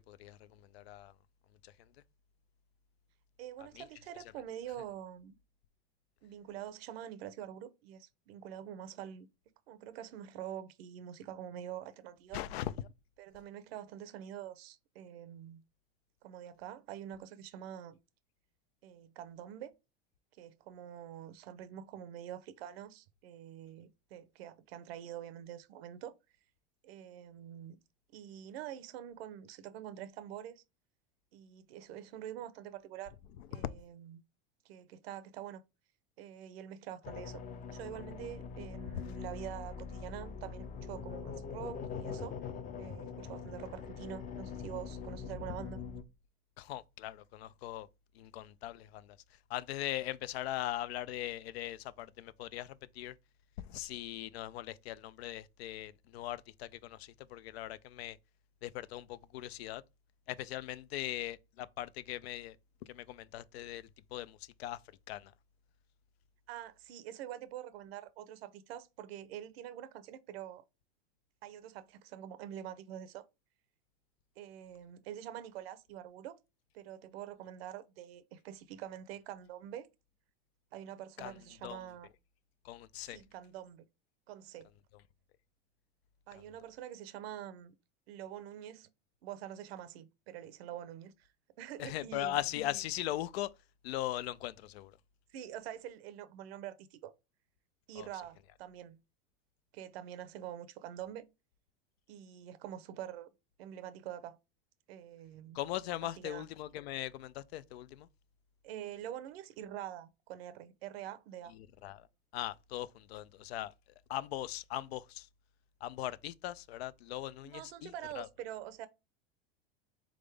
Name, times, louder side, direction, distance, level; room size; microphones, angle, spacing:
voice 1, 0.1-1.1 1.6-1.7 3.7-3.8 12.3-12.7 33.4-33.7 39.0-39.2 46.6-47.9 48.2-49.2 49.5-53.2 53.6-58.2 58.6-59.8 60.3-62.6 62.9-64.8 65.1-65.3 81.2-81.3 81.6-81.8 82.6-83.2 86.3-86.4 91.8-93.5 93.8-95.0 98.0-98.1 105.5-108.1 111.8-112.1 112.3-113.7 114.1-115.3 115.8-118.3, left 13 dB, 80° left, 0.5 m, -40 dB
voice 2, 3.4-5.3 6.2-9.3 9.7-12.4 13.2-15.6 16.2-18.0 18.8-19.7 20.4-26.1 26.8-27.8 28.1-30.6 31.3-33.2 33.5-34.2 34.6-35.6 36.2-37.4 37.7-42.4 42.8-45.8 66.5-70.6 71.4-73.2 74.4-76.4 76.7-79.9 80.7-82.1 83.0-83.9 84.3-84.7 86.3-87.7 88.1-88.9 89.2-91.3 91.6-92.6 95.3-97.1 97.9-99.0 99.7-101.3 102.1-103.3 103.6-104.4 104.9-105.6 106.2-106.5 108.6-111.6 117.5-118.9, right 11 dB, 75° right, 0.7 m, -46 dB
sound 1, 37.0-46.0, left 6 dB, 25° left, 0.5 m, -43 dB
3.9 x 3.6 x 3.4 m
supercardioid pair, 115°, 31 cm